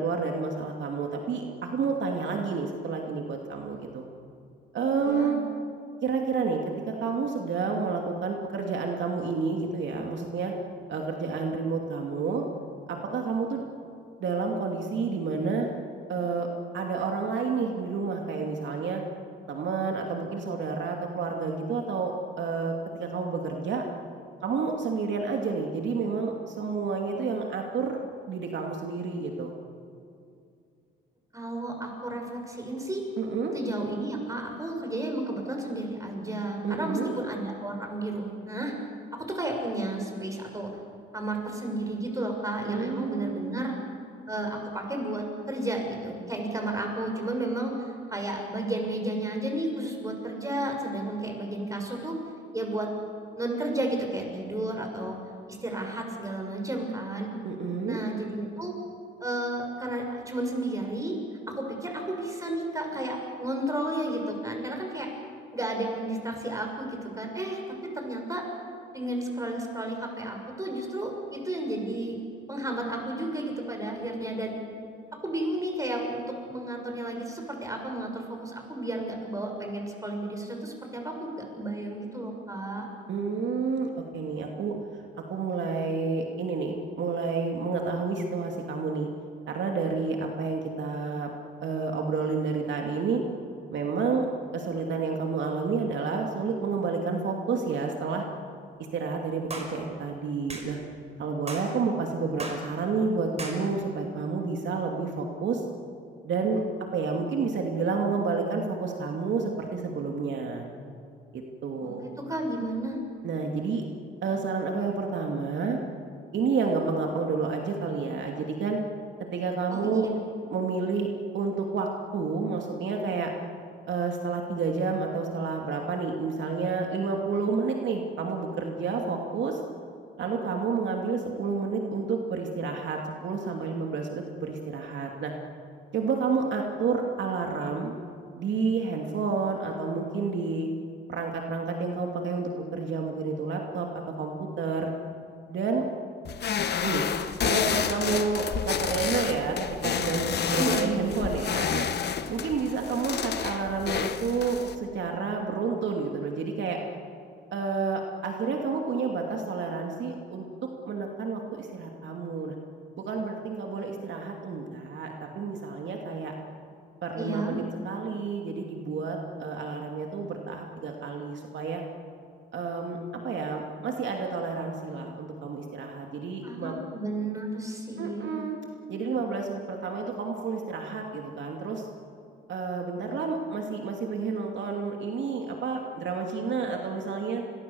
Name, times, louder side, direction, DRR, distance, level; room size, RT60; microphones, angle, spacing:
voice 1, 0.0-4.1 4.7-5.4 6.0-10.5 10.9-12.4 12.9-13.6 14.2-15.7 16.1-16.5 16.7-19.0 19.5-23.8 24.4-28.0 28.3-29.6 33.2-33.5 36.6-37.1 42.7-43.5 57.4-58.0 83.1-84.8 85.2-89.1 89.5-91.3 91.6-93.2 93.7-94.3 94.5-98.2 98.9-100.8 101.2-105.6 106.2-110.7 111.3-112.1 113.2-113.9 114.2-115.8 116.3-118.8 119.2-120.1 120.5-121.1 121.3-123.3 123.9-129.6 130.2-135.3 135.9-137.9 138.4-140.7 141.1-144.9 145.5-145.8 146.8-147.0 147.4-151.9 152.3-156.8 157.5-160.5 160.8-162.5 163.1-166.4 167.0-171.8 172.5-176.7 178.0-178.6 178.9-181.9 182.5-187.4, right 4 dB, 65° right, 2 dB, 2.7 m, -30 dB
voice 2, 31.3-33.0 33.5-38.7 39.1-40.7 41.1-43.7 44.3-52.2 52.5-52.9 53.4-55.2 55.6-57.3 57.9-58.7 59.2-61.2 61.6-65.1 65.5-68.4 68.9-72.2 72.5-74.5 75.2-82.9 111.8-113.0 119.7-120.2 150.6-151.3 167.2-167.6 176.4-178.3, right 1 dB, 15° right, 2 dB, 6.6 m, -32 dB
sound 1, 99.5-99.7 100.5-100.7 101.5-101.7 102.4-102.6 103.4-103.6, right 2 dB, 30° right, 5.7 m, -36 dB
sound 2, 146.2-154.7, left 8 dB, 55° left, 1.4 m, -30 dB
28.5 x 22.5 x 7.2 m, 2.4 s
cardioid pair, 90°, 20 cm